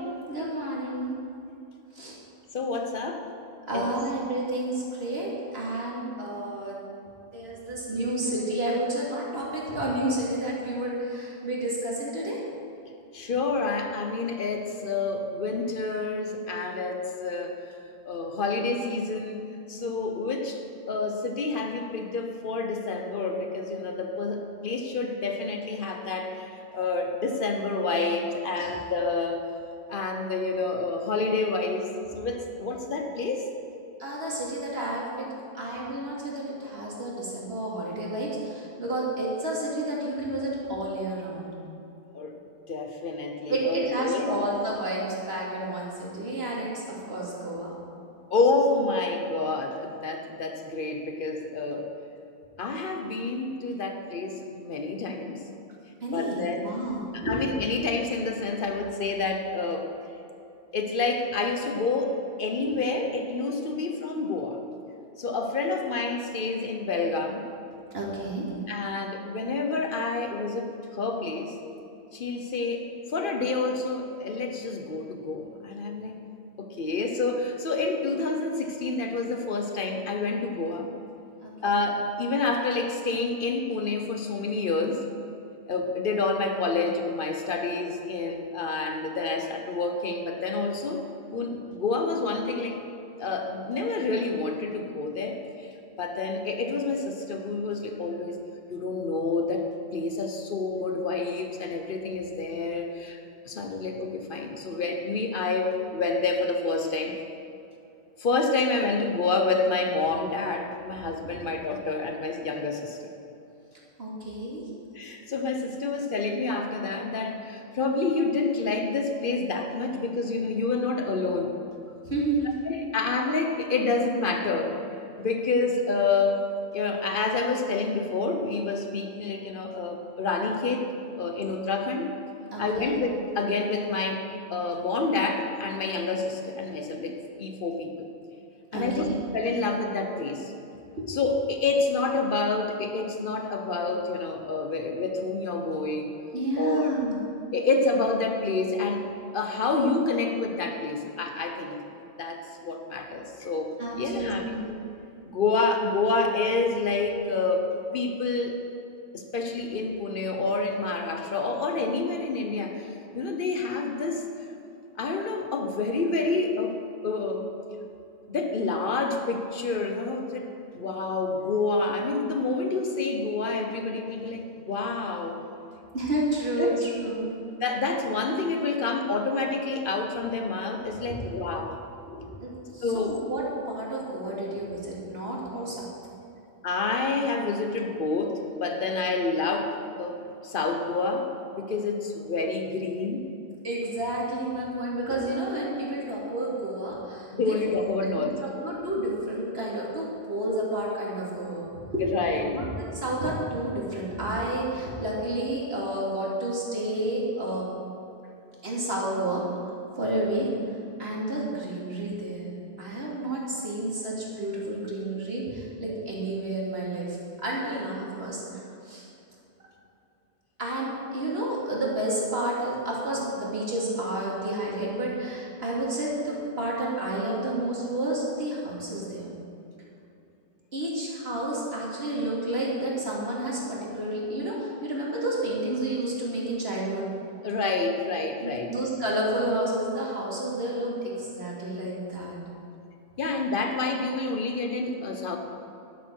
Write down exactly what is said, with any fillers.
Good morning. So, what's up? Uh, It's everything's great, and uh, there's this new city. I would say not topic or new city that we would be discussing today. Sure. I, I mean, it's uh, winters and it's uh, uh, holiday season. So, which uh, city have you picked up for December? Because you know the pl- place should definitely have that uh, December vibes and uh, and the, you know uh, holiday vibes. So, what's what's that place? Uh, the city that I have picked, I will not say that it has the December holiday vibes because it's a city that you can visit all year round. Or definitely. It, it has Okay. all the vibes packed in one city, and it's of course Goa. Oh my God, that that's great because uh, I have been to that place many times, but Many, then I wow. mean many times in the sense I would say that uh, it's like I used to go anywhere. It used to be from Goa. So a friend of mine stays in Belgaum, Okay. and whenever I visit her place, she'll say, for a day also, let's just go to Goa. And I'm like, okay. So so in two thousand sixteen, that was the first time I went to Goa. Okay. Uh, even after like staying in Pune for so many years, uh, did all my college, my studies in, and then I started working. But then also, Pune, Goa was one thing like uh, never really wanted to go there. But then it, it was my sister who was like always, you don't know that place has so good vibes and everything is there. So I was like, okay, fine. So when we I went there for the first time, first time I went to Goa with my mom, dad, my husband, my daughter, and my younger sister. Okay. So my sister was telling me after that that probably you didn't like this place that much because you know you were not alone. I'm like, it doesn't matter because, uh, you know, as I was telling before, we were speaking like, you know, uh, Rani Khet uh, in Uttarakhand. I went Okay. with, again with my uh, mom, dad, and my younger sister and myself, like we four people. And I just Okay. fell in love with that place. So i- it's not about, i- it's not about, you know, uh, with, with whom you're going or Yeah. i- it's about that place and uh, how you connect with that place. I, I think that's what matters. So yeah, I mean, Actually. Goa, Goa is like uh, people, especially in Pune or in Maharashtra or, or anywhere in India, you know, they have this, I don't know, a very, very, uh, uh, that large picture, you know, that wow, Goa. I mean, the moment you say Goa, everybody will be like, wow. True, That's, true. that, that's one thing it will come automatically out from their mouth. It's like, wow. So, So, what part of Goa did you visit, north or south? I have visited both, but then I loved uh, South Goa because it's very green. Exactly my point because you know when people talk about Goa, They they will talk about they North. talk about two different kind of two poles apart kind of Goa. North Right. and South are two different. I luckily uh, got to stay uh, in South Goa for a week, and the greenery there. I have not seen such beautiful greenery like anywhere in my life until now, of course. And you know, the best part, of course, the beaches are the highlight, but I would say the part that I love the most was the houses there. Each house actually looked like that someone has particularly, you know, you remember those paintings we used to make in childhood? Right, right, Those right. colorful houses, the houses there looked exactly like that. Yeah, and that vibe you will only get in uh, South.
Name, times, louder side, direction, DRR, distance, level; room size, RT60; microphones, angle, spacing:
voice 1, 0.3-1.2 1.9-2.2 3.7-6.8 7.3-12.4 28.6-28.7 34.0-35.3 35.5-41.5 43.5-47.7 56.0-57.3 67.9-68.4 81.4-81.8 111.3-111.4 114.0-114.6 122.0-122.5 132.5-133.0 138.7-139.2 141.0-141.1 146.3-147.2 153.8-154.6 175.9-177.3 182.1-185.9 193.6-197.5 198.1-207.7 208.6-209.4 209.9-210.5 211.0-218.4 218.8-219.1 220.6-229.3 230.7-237.1 238.4-242.4, right 1 dB, 65° right, -4 dB, 2.8 m, -30 dB
voice 2, 2.5-3.2 3.7-3.9 13.1-17.5 18.1-20.6 20.9-29.4 29.9-31.9 32.1-33.5 42.1-42.3 42.7-44.4 48.3-51.9 52.6-55.4 56.1-56.7 57.2-59.9 60.7-64.6 65.2-67.5 68.7-71.5 72.1-76.1 76.6-80.9 81.6-85.0 85.7-91.0 91.3-92.8 93.2-95.7 96.0-98.4 98.7-103.2 103.4-107.2 108.2-113.0 114.9-121.5 122.7-124.7 125.2-126.5 126.7-130.9 131.2-132.1 132.6-138.1 138.7-139.1 139.3-140.5 141.1-146.1 146.6-146.9 147.5-149.1 149.3-151.8 152.2-154.4 155.3-157.7 157.9-158.6 159.1-162.9 163.1-164.2 165.0-167.5 168.3-170.5 170.7-175.4 176.6-176.8 177.6-181.8 182.8-183.2 186.6-191.3 191.6-193.3 197.3-198.4 202.1-202.6 237.4-238.7 243.2-245.4, left 3 dB, 50° left, 4 dB, 1.2 m, -28 dB
12.5 x 11.5 x 4.7 m, 2.7 s
omnidirectional pair, 1.1 m